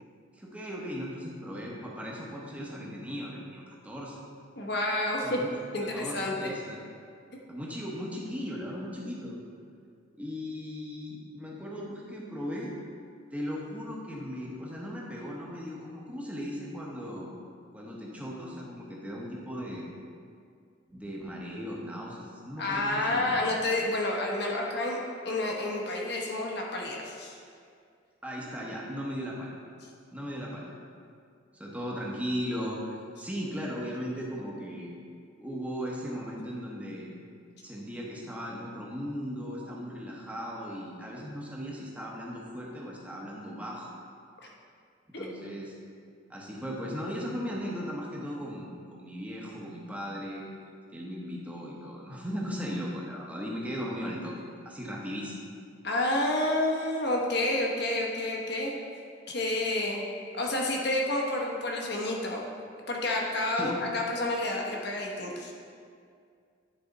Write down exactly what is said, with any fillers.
Ok, ok, no, entonces, pero ve, pa- para eso, ¿cuántos años habré tenido? Habré tenido catorce. Wow, catorce, interesante. trece. Muy chico, muy chiquillo, la verdad, muy chiquito. Y me acuerdo pues que probé, te lo juro que me, o sea, no me pegó, no me dio, ¿cómo, cómo se le dice cuando, cuando te choca? O sea, como que te da un tipo de, de mareos, náuseas, así, no me acuerdo cómo se Ah, llama. no te, bueno, al menos acá en, en, en mi país le decimos la pálida. Ahí está, ya, no me dio la pálida, no me dio la pálida. O sea, todo tranquilo. Sí, claro, obviamente como que hubo ese momento en donde sentía que estaba en otro mundo, estaba muy relajado y a veces no sabía si estaba hablando fuerte o estaba hablando bajo. Entonces, así fue, pues no, y esa fue mi anécdota más que todo con, con mi viejo, con mi padre, que él me invitó y todo, ¿no? Fue una cosa de loco, la verdad, y me quedé dormido al toque, así rapidísimo. Ah, ok, ok, ok, ok. Que, o sea, sí te dio como por, por el sueñito, porque a cada, Sí, a cada persona le da, le pega distinto.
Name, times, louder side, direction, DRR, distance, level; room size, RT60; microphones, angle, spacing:
voice 1, 0.3-4.2 5.2-5.5 5.8-6.8 7.5-9.4 10.1-12.8 13.3-17.3 17.7-19.9 20.9-23.5 28.2-29.5 30.1-30.7 31.5-34.9 35.4-37.1 37.6-43.9 45.2-45.7 46.3-50.4 50.9-54.3 54.6-55.4 63.6-63.8, equal, 5° right, -3 dB, 0.9 m, -37 dB
voice 2, 4.6-5.4 5.7-6.5 22.6-25.0 25.2-27.3 45.1-45.3 55.8-58.7 59.3-60.0 60.3-62.4 62.9-65.5, left 1 dB, 55° left, -1 dB, 1.0 m, -29 dB
9.3 x 4.2 x 4.0 m, 2.3 s
head